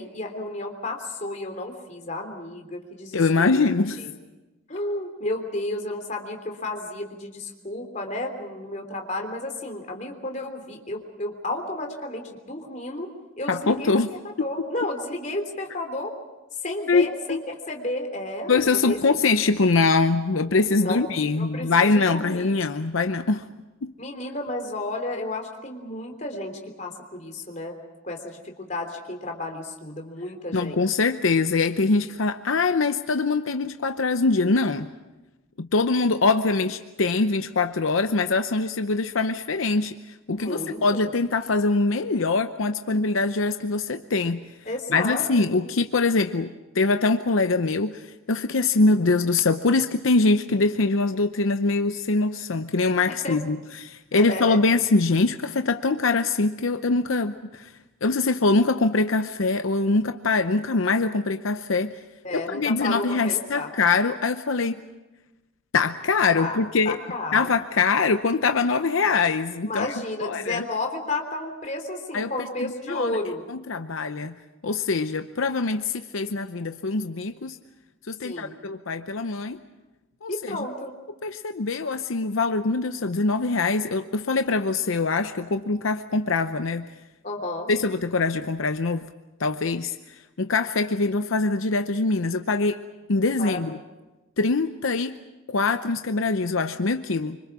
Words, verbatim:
E a reunião passou e eu não fiz, amiga, que Eu desespero que eu imagino. fiquei. Meu Deus, eu não sabia o que eu fazia, pedir desculpa, né, pro no meu trabalho, mas assim, amigo, quando eu vi, eu eu automaticamente dormindo, eu desliguei o Capotou. despertador. Não, eu desliguei o despertador sem ver, sem perceber. É, Foi seu foi desse subconsciente, tipo, não, eu preciso não, eu dormir. Vai preciso não pra dormir. reunião, vai não. Menina, mas olha, eu acho que tem muita gente que passa por isso, né? Com essa dificuldade de quem trabalha e estuda, muita Não, com gente. certeza. E aí tem gente que fala, ai, mas todo mundo tem vinte e quatro horas no dia. Não. Todo mundo, obviamente, tem vinte e quatro horas, mas elas são distribuídas de forma diferente. O que você pode é Muito. tentar fazer o melhor com a disponibilidade de horas que você tem. Mas assim, o Exato. que, por exemplo, teve até um colega meu, eu fiquei assim, meu Deus do céu, por isso que tem gente que defende umas doutrinas meio sem noção, que nem o marxismo. Ele falou bem assim, gente, o café tá tão caro assim, porque eu, eu nunca. Eu não sei se ele falou, nunca comprei café, ou eu nunca parei, nunca mais eu comprei café. Eu É, paguei nunca parou dezenove pra reais, tá pensar. caro. Aí eu falei, tá caro, Tá, tá porque tava caro. caro quando tava nove reais. Então Imagina, agora. dezenove tá, tá um preço Aí assim, eu com percebi peso de na hora, ele não ouro. trabalha. Ou seja, provavelmente se fez na vida foi uns bicos, sustentado Sim. pelo pai e pela mãe. Ou E seja, pronto. não percebeu assim o valor. Meu Deus do céu, dezenove reais. Eu, eu falei pra você, eu acho que eu compro um café, comprava, né? Não sei Aham. se eu vou ter coragem de comprar de novo, talvez. Um café que vem de uma fazenda direto de Minas. Eu paguei em dezembro Maravilha. trinta e quatro uns quebradinhos, eu acho, meio quilo.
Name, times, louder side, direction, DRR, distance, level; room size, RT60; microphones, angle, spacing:
voice 1, 0.0-3.5 4.0-4.1 4.7-13.1 13.4-13.9 14.2-16.1 16.6-19.0 20.8-21.1 21.4-22.5 24.0-27.8 28.0-30.8 40.4-41.1 44.6-45.6 53.1-53.4 54.1-54.6 62.2-63.7 66.3-66.6 66.8-67.5 69.7-73.4 78.2-78.5 80.3-80.9 87.2-87.7 93.4-93.6, left 2 dB, 35° left, 3 dB, 3.2 m, -32 dB
voice 2, 3.1-4.0 13.5-14.1 16.9-17.4 18.5-23.4 23.8-23.9 30.5-34.9 35.6-44.4 44.9-57.7 58.0-61.9 62.3-64.8 65.7-67.0 67.3-69.9 70.2-70.6 72.1-72.3 72.6-73.2 73.5-74.3 74.6-77.6 78.1-79.6 80.2-80.5 81.2-86.9 87.7-89.1 89.4-92.8 93.1-93.8 94.4-95.2 95.5-97.4, left 3 dB, 80° left, 8 dB, 0.7 m, -23 dB
26.0 x 25.0 x 6.1 m, 1.1 s
head